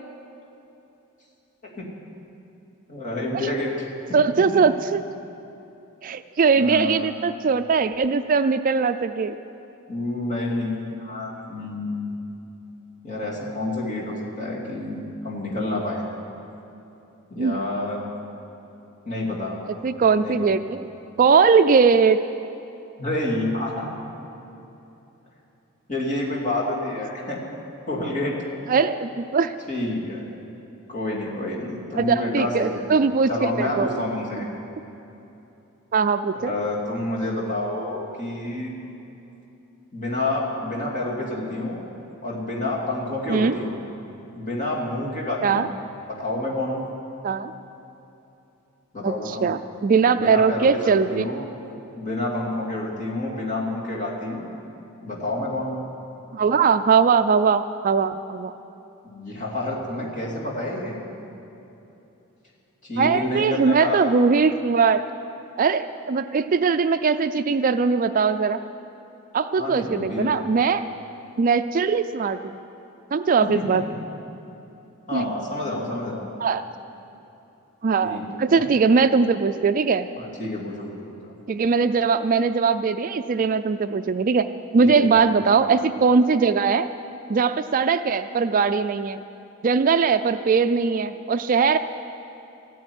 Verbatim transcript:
India gate. सोचो सोचो, क्यों इंडिया गेट इतना छोटा है क्या जिससे हम निकल ना सके? नहीं यार, ऐसा कौन सा गेट हो सकता है कि हम निकल ना पाए यार? नहीं पता। ऐसी कौन सी गेट है? कोलगेट। अरे यार, यार ये कोई बात होती है? कोलगेट। अरे ठीक है, कोई नहीं कोई नहीं, अच्छा तुम ठीक है, तुम पूछ के चलो मैं देखो। पूछता हूँ तुमसे। हाँ हाँ पूछो। अ, तुम मुझे बताओ कि बिना बिना पैरों के चलती हूँ और बिना पंखों के हम्म। उड़ती हूँ, बिना मुंह के गाती हूँ, हाँ बताओ मैं कौन हूँ? हाँ। बताओ बताओ। अच्छा, बिना बिना पैरों पैरों के के चलती चलती हूँ, बिना पंखों के उड़ती हूँ, बिना मुंह के गाती हूँ, बताओ मैं कौन हूँ? हवा हवा हवा हवा हवा। यार तुम्हें कैसे पता है ये? चीटिंग नहीं अरे करने मैं तो वाला। हूँ ही स्मार्ट। अरे बत- इतनी जल्दी मैं कैसे चीटिंग कर लूंगी बताओ जरा। अब खुद हाँ नहीं सोच के वो भी देखो ना, है। मैं नेचुरली स्मार्ट हूँ। समझो आप इस बात को। हाँ समझ रहा हूँ समझ रहा हूँ। हाँ हाँ। ठीक है अच्छा ठीक ठीक है, मैं तुमसे पूछती हूँ, ठीक है? है। हाँ ठीक है, पूछो पूछो पूछो। क्योंकि मैंने जवाब मैंने जवाब दे दिया इसीलिए मैं तुमसे पूछूंगी, ठीक है? मुझे ठीक है एक ठीक बात है पूछो। बताओ, ऐसी कौन सी जगह है जहाँ पे सड़क है पर गाड़ी नहीं है, जंगल है पर पेड़ नहीं है, और शहर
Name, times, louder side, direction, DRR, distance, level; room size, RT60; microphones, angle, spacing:
voice 1, 2.9-3.7 4.4-4.6 6.6-7.1 9.9-12.1 13.0-16.0 17.3-18.1 19.0-19.6 20.2-20.5 23.0-23.9 25.9-27.4 27.9-28.4 29.7-30.2 30.9-32.8 33.3-34.5 36.3-38.7 39.9-41.8 42.2-43.8 44.3-45.7 46.1-46.9 48.9-49.5 50.2-51.5 52.0-54.5 55.0-55.8 59.0-61.0 62.9-64.1 69.6-70.4 73.4-73.8 75.1-76.3 78.0-78.7 80.2-81.0 84.8-85.3, left 1 dB, 35° left, -4 dB, 2.8 m, -28 dB
voice 2, 4.1-5.0 6.0-9.4 17.4-17.6 19.8-20.9 21.2-22.2 28.7-29.5 32.0-33.9 35.9-36.5 43.3-43.5 45.4-45.7 47.2-47.5 49.0-51.2 56.3-58.5 63.0-65.0 65.6-68.6 69.3-70.9 71.4-72.5 73.1-73.8 75.1-75.3 76.4-76.6 77.8-80.1 81.5-84.5 84.7-86.9 87.3-89.2 89.6-91.8, right 5 dB, 40° right, 10 dB, 0.3 m, -20 dB
14.0 x 9.3 x 9.6 m, 2.9 s
head